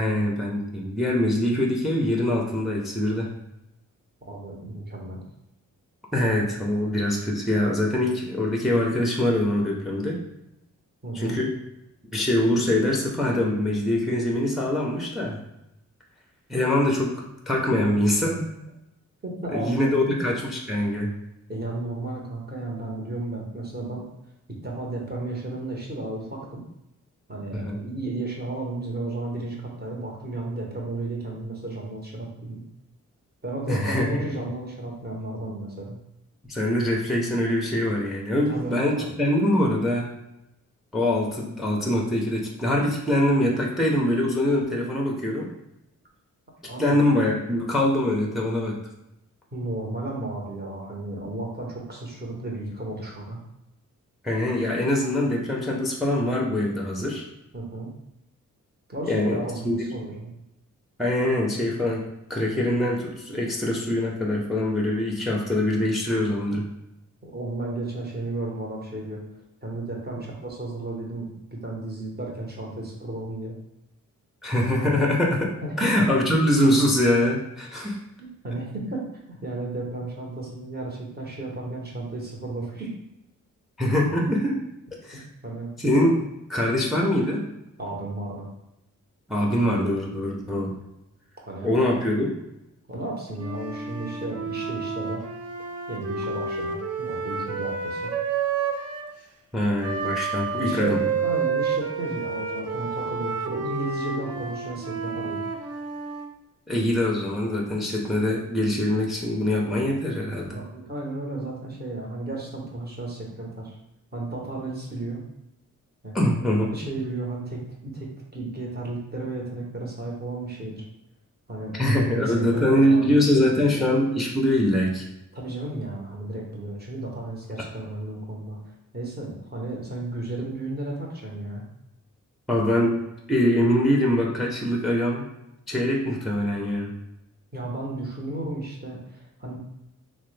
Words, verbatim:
Aynen ben de diyeyim. Diğer Mecidiyeköy'deki ev yerin altında eksi birde. Abi mükemmel. Evet ama o biraz kötü ya. Zaten ilk oradaki ev arkadaşım var benim depremde. Hı hı. Çünkü bir şey olursa ederse falan da Mecidiyeköy'ün zemini sağlammış da. Eleman da çok takmayan bir insan. Yine de o da kaçmış kanka. E yani normal kanka, yani ben biliyorum, ben mesela ben ilk defa deprem yaşadığımda işte daha ufaktım. Hani Aha. yedi yaşına falanım, bizim ev o zaman birinci kattaydı. Baktım bir anda deprem oluyor diye kendimi mesela camdan dışarı attım. Ben o deprem olunca camdan dışarı atmayanlardanım mesela. Sende refleksen öyle bir şey var yani. Ama Tabii. ben kilitlendim bu arada. O altı, altı nokta ikide kilitlendim. Harbi kilitlendim. Yataktaydım böyle uzanıyordum telefona bakıyorum. Abi Kilitlendim bayağı. Kaldım öyle tavana baktım. normal ama abi ya, hani Allah'tan çok kısa sürede de bir yıkamadı şu an. Yani ya en azından deprem çantası falan var bu evde hazır. Hı hı. Varsa Yani bayağı mantıklısı şimdi olur. aynen şey falan krakerinden tut ekstra suyuna kadar falan böyle bir iki haftada bir değiştiriyoruz onları. Oğlum ben geçen şeyini gördüm, adam şey diyor. Kendi deprem çantası hazırladıydım. Bir tane dizi izlerken çantayı sıfırladım diye. Abi çok lüzumsuz ya. Hani yani deprem çantasını gerçekten şey yaparken çantayı sıfırlamış. Hani Senin kardeş var mıydı? abim var ben. Abin vardı doğru doğru. Tamam. Hani O ne yapıyordu? o ne yapsın ya? O şimdi işte işte işte var. Yeni bir işe başladı. Bu üçüncü haftası. Ha, baştan ilk İşte adım. aynen işletmeci ya, o zaten takılıp o İngilizce falan konuşan sekreter. E iyi de o zaman zaten işletmede gelişebilmek için bunu yapman yeter herhalde. Abi, aynen öyle zaten şey ya. Hani gerçekten profesyonel sekreter. Hani data analiz biliyor. Yani şey biliyor, hani teknik teknik yeterliliklere ve yeteneklere sahip olan bir şeydir. Hani Data sekreter analiz falan. biliyorsa zaten şu an iş buluyor illa ki. Tabii canım ya, hani direkt buluyor. Çünkü data analiz gerçekten önemli bu konuda. Neyse, hani sen güzelim düğünde ne takacaksın ya? Abi ben e, emin değilim bak kaç yıllık agam çeyrek muhtemelen ya. Ya ben düşünüyorum işte. Hani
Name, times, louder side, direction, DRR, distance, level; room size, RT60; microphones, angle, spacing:
voice 1, 0.0-3.3 6.1-10.2 11.1-11.5 12.1-15.4 16.5-17.1 17.5-18.5 19.5-21.1 27.5-27.8 33.7-34.2 36.5-40.1 40.9-45.5 46.8-48.8 54.2-57.2 59.1-59.4 59.6-59.8 61.0-66.6 74.4-75.5 75.8-78.0 83.8-84.6 85.0-85.2 85.8-87.4 89.3-90.7 91.6-92.3 99.5-101.0 106.7-110.6 116.1-116.7 121.8-125.1 132.5-133.0 133.3-135.3 135.7-136.9, left 1 dB, ahead, -1 dB, 0.6 m, -23 dB
voice 2, 4.3-5.2 11.0-11.4 19.2-20.0 21.5-24.1 24.6-26.6 27.3-32.6 33.4-36.0 38.3-39.1 46.6-47.0 49.5-53.4 57.5-57.9 58.9-60.3 67.2-69.2 69.6-73.5 75.6-76.0 78.2-82.9 85.1-85.7 87.8-88.5 91.5-91.7 92.9-95.2 95.9-98.1 100.5-105.4 110.5-113.8 114.1-115.3 116.0-116.3 116.7-120.8 121.5-123.8 125.3-128.6 128.9-131.7 137.5-139.6, right 2 dB, 30° right, -2 dB, 1.0 m, -33 dB
Wind instrument woodwind instrument, 93.3-99.1 99.8-106.3, right 5 dB, 50° right, 0.5 m, -30 dB
3.1 x 2.2 x 3.2 m, 0.88 s
cardioid pair, 65°, 32 cm